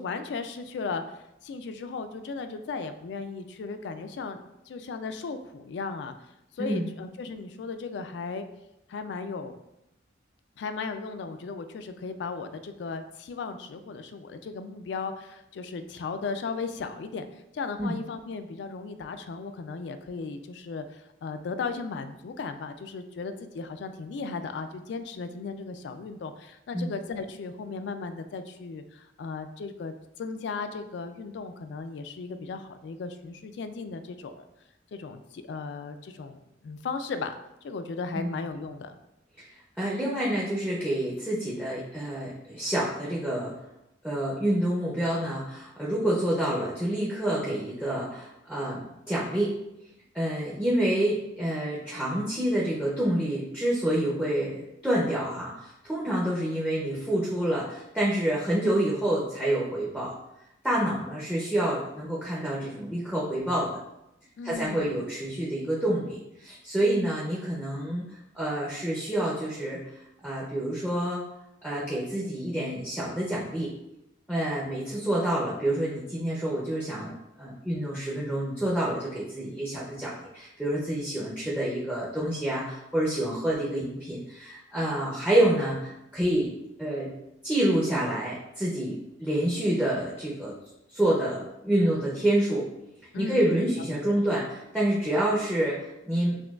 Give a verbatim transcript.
完全失去了兴趣之后，就真的就再也不愿意去了，感觉像就像在受苦一样啊。所以，嗯。呃，确实你说的这个还还蛮有还蛮有用的。我觉得我确实可以把我的这个期望值，或者是我的这个目标，就是调得稍微小一点。这样的话，一嗯。方面比较容易达成，我可能也可以就是，呃，得到一些满足感吧，就是觉得自己好像挺厉害的啊，就坚持了今天这个小运动。那这个嗯。再去后面慢慢地再去，呃，这个增加这个运动，可能也是一个比较好的一个循序渐进的这种这种计呃，这种，嗯，方式吧，这个我觉得还蛮嗯。有用的。呃，另外呢，就是给自己的，呃，小的这个，呃，运动目标呢，呃，如果做到了，就立刻给一个，呃，奖励。呃，因为，呃，长期的这个动力之所以会断掉哈，通常都是因为你付出了，但是很久以后才有回报。大脑呢，是需要能够看到这种立刻回报的，它才会有嗯。持续的一个动力。所以呢，你可能，呃，是需要就是，呃，比如说，呃，给自己一点小的奖励。呃，每次做到了，比如说你今天说我就是想，呃，运动十分钟，你做到了就给自己一个小的奖励，比如说自己喜欢吃的一个东西啊，或者喜欢喝的一个饮品。呃，还有呢，可以，呃，记录下来自己连续的这个做的运动的天数。你可以允嗯，许一下了解。中断，但是只要是你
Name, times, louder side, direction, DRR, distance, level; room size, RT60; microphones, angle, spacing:
voice 1, 0.0-6.1 6.6-8.4 8.9-9.6 10.6-34.5 34.9-37.4 37.6-39.0 64.4-64.9 93.1-93.5 94.0-94.2, left 4 dB, 60° left, 9 dB, 0.3 m, -36 dB
voice 2, 6.6-6.9 17.8-18.0 26.7-26.9 38.1-38.4 39.8-43.5 44.0-49.5 50.1-60.1 60.6-63.8 64.4-69.8 70.2-71.2 71.6-73.7 74.3-86.5 86.8-87.1 87.4-90.5 90.9-92.7 93.1-96.4, right 1 dB, 5° right, -6 dB, 0.5 m, -28 dB
6.0 x 2.2 x 2.3 m, 0.87 s
head